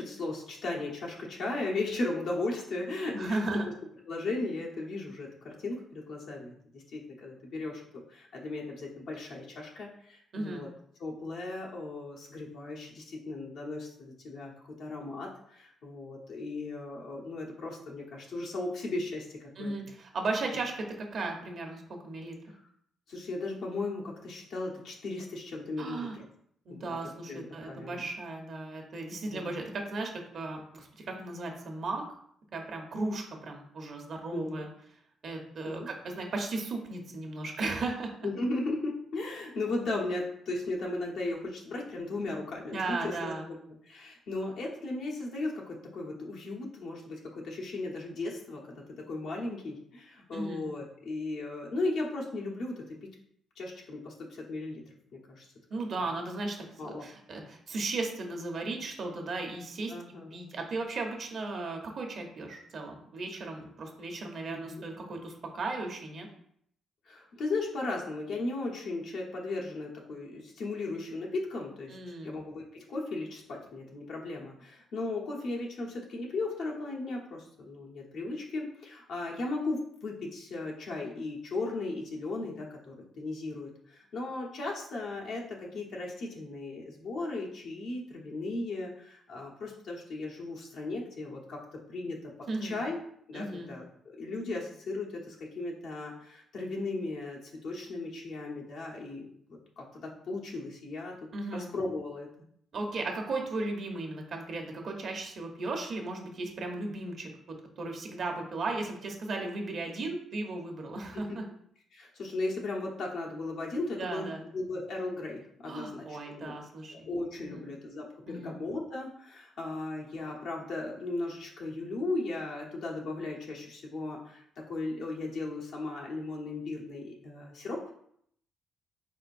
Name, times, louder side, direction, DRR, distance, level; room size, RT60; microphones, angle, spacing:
voice 1, 0.0-3.4 4.1-10.7 11.0-14.5 14.8-19.7 23.1-26.2 26.7-27.0 27.3-28.1 29.2-29.6 34.3-34.6 35.6-35.9 38.2-43.6 43.9-48.6 49.1-52.8 53.6-54.8 55.1-55.5 56.8-57.1 59.9-60.4 64.5-64.9 67.1-72.0 72.2-92.3 92.6-93.0 93.3-101.2 101.5-102.3 111.1-111.4 111.9-116.5 116.9-127.8, left 2 dB, 70° left, -2 dB, 1.0 m, -36 dB
voice 2, 3.1-3.7 10.3-10.6 19.6-22.4 25.8-26.2 26.7-32.0 32.5-34.7 35.2-38.3 42.7-43.5 50.3-50.6 55.7-59.9 60.3-66.3 71.9-72.4 92.5-92.8 93.3-93.7 101.3-101.7 102.7-111.4 114.0-114.4 115.6-117.1 117.4-117.7 118.3-118.6, right 2 dB, 55° right, 2 dB, 0.9 m, -36 dB
4.3 x 3.7 x 2.5 m, 0.68 s
cardioid pair, 90°, 0 cm